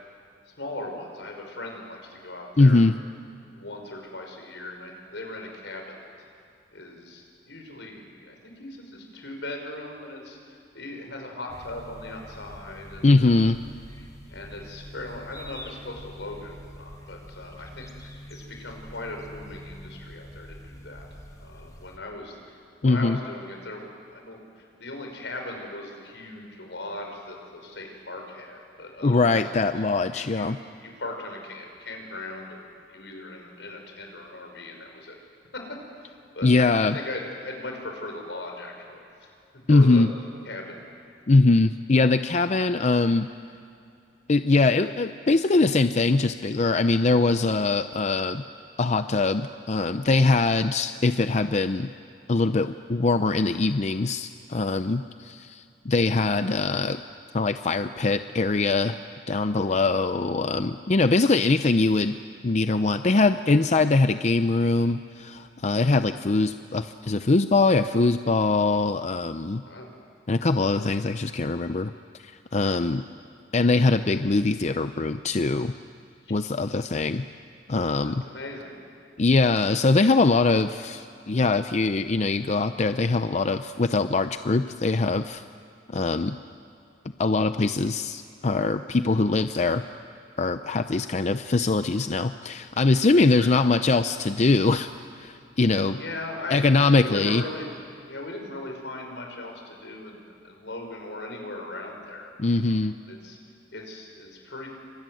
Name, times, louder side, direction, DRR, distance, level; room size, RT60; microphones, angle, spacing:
voice 1, 0.5-2.8 3.5-6.1 6.7-13.5 14.3-21.1 21.4-23.8 24.1-29.7 30.1-30.5 30.8-32.6 32.9-35.2 35.5-35.6 36.0-36.5 36.8-39.1 39.7-40.1 40.5-40.8 59.7-60.0 65.8-65.9 69.6-69.9 76.2-76.3 78.0-78.8 90.7-90.9 93.1-93.5 95.9-97.7 98.0-103.4 103.7-104.7, left 2 dB, 80° left, 2 dB, 5.7 m, -39 dB
voice 2, 2.6-2.9 13.0-13.6 22.8-23.2 29.0-30.6 36.4-37.0 39.7-40.1 41.3-43.3 44.3-48.4 48.8-51.9 52.3-57.0 57.3-59.0 59.3-62.2 62.4-69.6 70.3-71.9 72.2-73.0 73.5-75.7 76.3-77.2 77.7-78.2 79.2-85.4 85.9-86.4 87.2-89.8 90.4-94.9 95.2-96.0 96.5-97.4 102.4-102.9, left 3 dB, 40° left, 10 dB, 0.6 m, -22 dB
sound 1, 11.5-22.0, equal, 20° left, 2.4 m, -44 dB
29.5 x 25.5 x 7.8 m, 2.5 s
head